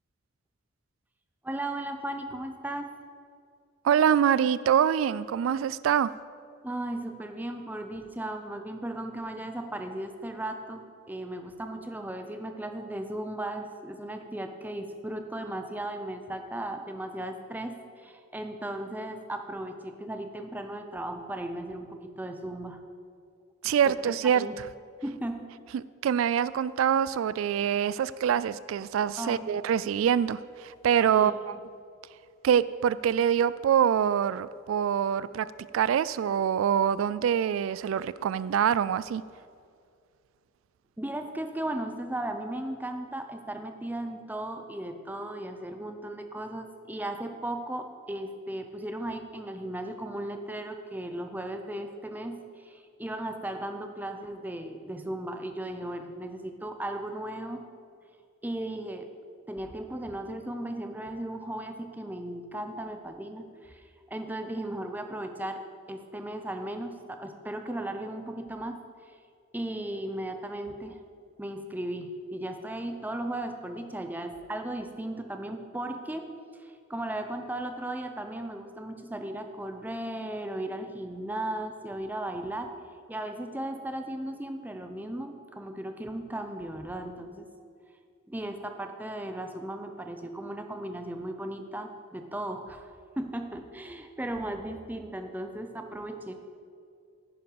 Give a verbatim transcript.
Hola, hola Fanny, ¿cómo estás? Hola Mari, ¿todo bien? ¿Cómo has estado? Ay, súper bien, por dicha. Más bien, perdón que me haya desaparecido este rato. Eh, me gusta mucho los jueves irme a clases de Zumba. Es, es una actividad que disfruto demasiado y me saca demasiado estrés. Entonces aproveché que salí temprano del trabajo para irme a hacer un poquito de Zumba. ¿Usted Cierto, qué tal? cierto. Que me habías contado sobre esas clases que estás eh, Ah, recibiendo, pero sí. ¿qué, por qué le dio por, por practicar eso o dónde se lo recomendaron o así? Vieras que es que, bueno, usted sabe, a mí me encanta estar metida en todo y de todo y hacer un montón de cosas. Y hace poco, este, pusieron ahí en el gimnasio como un letrero que los jueves de este mes iban a estar dando clases de, de Zumba. Y yo dije, bueno, necesito algo nuevo. Y dije, tenía tiempo de no hacer Zumba y siempre había sido un hobby así que me encanta, me fascina. Entonces dije, mejor voy a aprovechar este mes al menos. Espero que lo alarguen un poquito más y inmediatamente me inscribí y ya estoy ahí todos los jueves por dicha, ya es algo distinto también porque, como le había contado el otro día, también me gusta mucho salir a correr o ir al gimnasio o ir a bailar y a veces ya de estar haciendo siempre lo mismo, como que uno quiere un cambio, ¿verdad? Entonces, y esta parte de la suma me pareció como una combinación muy bonita de todo, pero más distinta, entonces aproveché.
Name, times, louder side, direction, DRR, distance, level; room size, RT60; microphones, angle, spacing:
voice 1, 1.4-2.9 6.6-22.8 23.8-24.6 25.0-25.5 29.2-29.5 31.1-31.6 41.0-57.6 58.4-59.1 59.5-65.6 65.9-68.8 69.5-71.0 71.4-76.3 76.6-82.7 83.1-87.5 88.3-92.9 93.2-96.3, right 1 dB, 10° right, 6 dB, 0.7 m, -36 dB
voice 2, 3.8-6.1 23.6-24.5 25.7-31.5 32.4-35.5 35.7-39.2, right 8 dB, 85° right, 16 dB, 0.3 m, -25 dB
10.5 x 9.8 x 4.7 m, 2.3 s
head